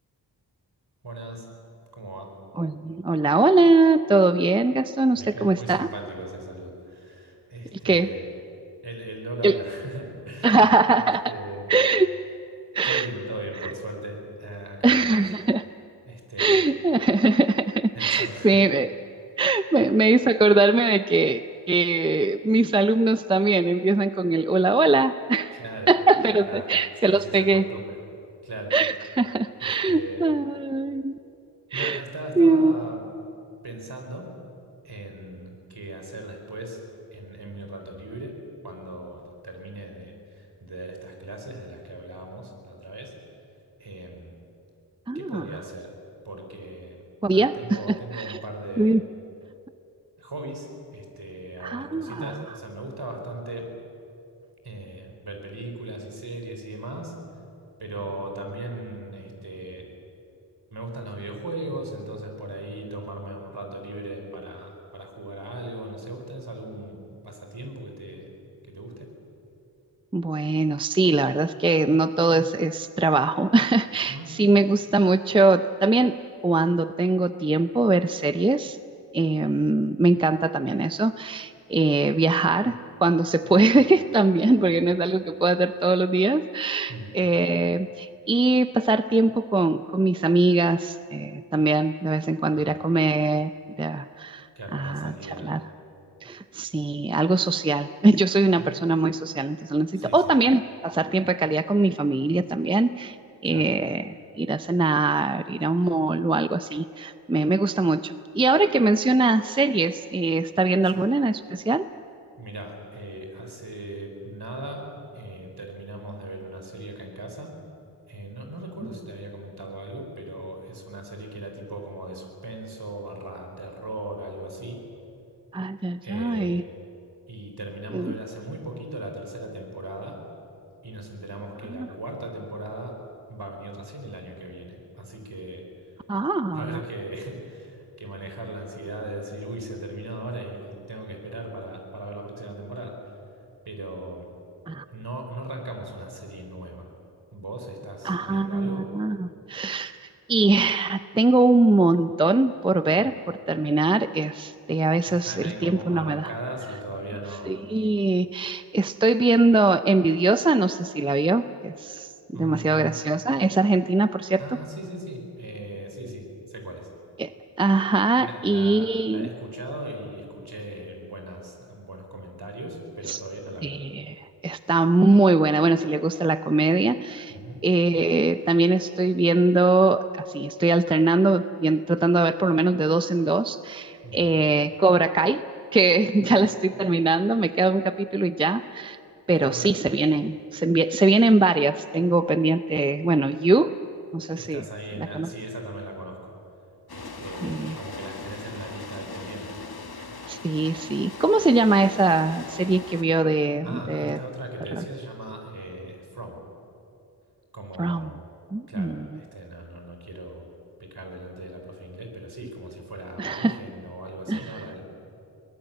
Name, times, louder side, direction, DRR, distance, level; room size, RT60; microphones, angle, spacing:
voice 1, 1.0-1.5 1.9-2.3 5.2-8.3 8.8-10.6 11.0-11.7 12.8-15.2 16.0-16.6 17.9-18.6 25.5-25.9 26.5-26.7 27.0-28.0 28.4-28.7 29.6-30.2 31.7-33.0 33.6-34.3 34.8-36.8 37.1-38.3 38.6-43.1 43.8-44.3 45.1-45.9 46.2-49.0 50.2-53.7 54.6-57.5 57.8-60.0 60.7-67.0 67.2-68.3 68.7-69.1 74.1-74.3 82.6-82.7 83.4-83.8 84.6-84.9 86.9-87.1 92.5-92.8 94.6-95.5 98.6-98.7 99.9-100.3 103.4-103.7 112.4-114.8 115.1-117.5 118.1-124.8 126.0-126.6 127.3-130.2 130.8-132.9 133.3-135.6 136.5-143.2 143.6-144.3 144.9-146.9 147.3-148.8 153.0-153.1 155.0-157.5 162.3-162.9 164.4-166.9 168.2-173.7 177.3-177.6 184.0-184.4 186.2-186.5 189.4-189.7 194.4-196.3 196.9-199.6 203.6-206.4 207.5-208.2 208.7-210.4 210.8-214.8, right 2 dB, 65° right, 3 dB, 4.5 m, -37 dB
voice 2, 2.6-5.9 7.8-8.1 9.4-9.6 10.4-11.2 11.7-12.2 12.7-13.1 13.6-13.7 14.8-15.6 16.4-18.9 19.4-21.4 21.7-25.6 25.9-27.6 28.7-31.2 31.7-32.0 32.4-32.8 45.1-45.5 47.2-48.4 48.8-49.0 51.6-52.3 70.1-76.2 76.4-78.8 79.1-82.7 83.0-93.5 93.8-94.5 94.7-95.6 96.2-103.2 103.4-104.0 104.4-111.8 125.5-126.6 127.9-128.1 136.1-136.8 144.7-144.8 148.0-150.0 150.3-156.3 157.5-164.4 167.2-167.3 167.6-169.3 173.1-173.2 173.6-177.3 177.6-185.4 185.7-189.0 189.3-193.7 194.1-194.6 195.1-195.3 197.4-197.8 200.3-204.2 204.8-204.9 207.8-208.1 208.5-209.2 213.2-213.6 214.3-214.6, right 2 dB, 15° right, 13 dB, 0.5 m, -22 dB
sound 1, 196.9-203.0, left 4 dB, 60° left, 1.6 m, -39 dB
23.0 x 18.5 x 9.1 m, 2.6 s
wide cardioid pair, 80°, 42 cm